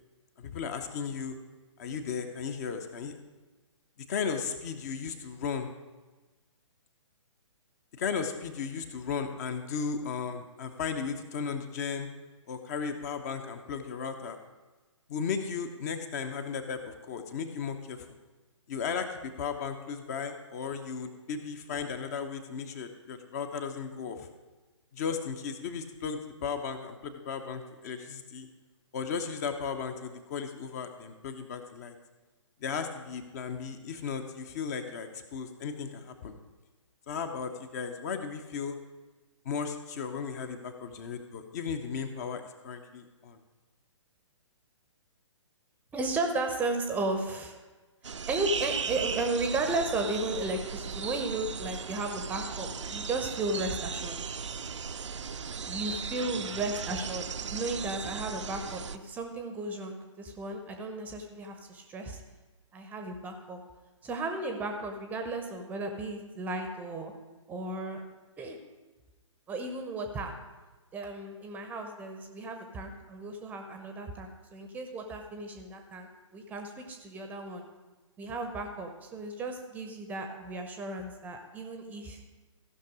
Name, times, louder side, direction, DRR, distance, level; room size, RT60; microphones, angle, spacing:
voice 1, 0.4-1.4 1.8-3.1 4.1-5.7 8.0-12.1 12.5-14.4 15.1-18.0 18.7-24.3 24.9-28.5 28.9-32.0 32.6-36.4 37.1-38.8 39.4-40.6 41.0-43.4, left 6 dB, 30° left, 7 dB, 0.7 m, -35 dB
voice 2, 45.9-47.6 48.3-54.2 55.7-62.2 62.7-63.6 64.0-67.1 67.5-68.0 68.4-68.6 69.5-70.3 70.9-77.6 78.2-82.2, right 2 dB, 10° right, 5 dB, 0.7 m, -34 dB
sound 1, 48.0-59.0, right 6 dB, 65° right, 0.6 m, -36 dB
15.0 x 5.9 x 4.9 m, 1.2 s
figure-of-eight pair, 130°, 16 cm